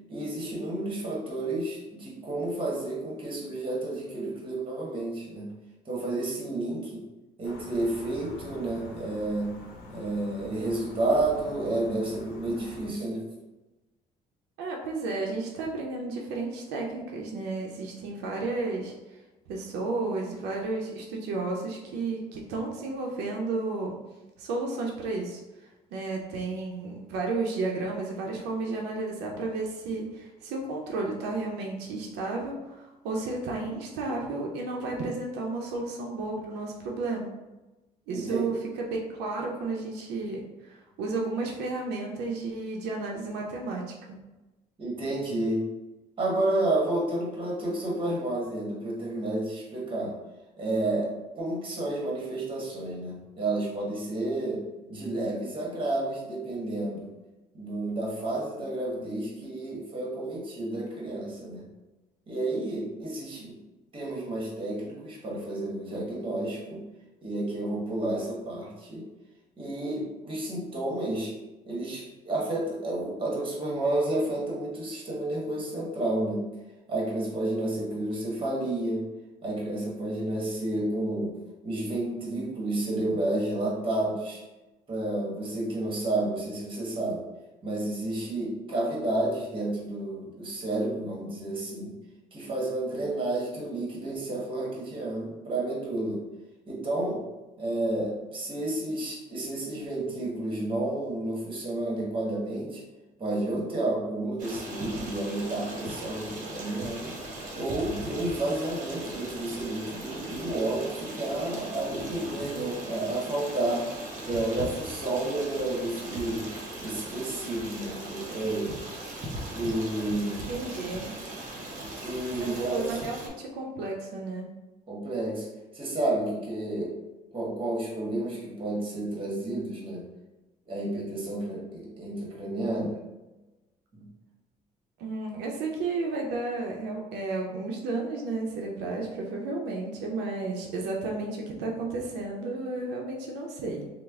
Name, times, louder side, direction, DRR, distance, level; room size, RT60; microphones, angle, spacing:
voice 1, 0.1-5.5 5.9-7.0 7.4-9.5 9.9-13.3 38.1-38.6 44.8-45.7 46.2-50.1 50.6-54.6 54.9-57.1 57.5-61.7 62.3-63.6 63.9-66.8 67.2-69.1 69.6-71.3 71.7-76.5 76.9-79.1 79.4-81.4 81.6-84.4 84.9-87.2 87.6-91.9 92.3-96.2 96.7-97.2 97.6-102.8 103.2-107.1 107.6-113.9 114.3-116.5 116.8-118.8 119.5-120.4 122.0-123.0 124.9-125.5 125.7-127.0 127.3-130.0 130.7-133.0 133.9-134.1, right 2 dB, 30° right, -3 dB, 1.1 m, -31 dB
sound 1, 7.4-12.9, left 2 dB, 70° left, 0.7 m, -46 dB
voice 2, 14.6-18.9 19.5-24.0 24.4-25.4 25.9-37.3 38.1-44.2 120.5-121.1 122.4-124.5 135.0-143.9, right 3 dB, 90° right, 0 dB, 0.5 m, -32 dB
Stream, 104.4-123.3, right 1 dB, 50° right, 0.9 m, -39 dB
3.1 x 2.0 x 3.5 m, 1.1 s
cardioid pair, 110°, 17 cm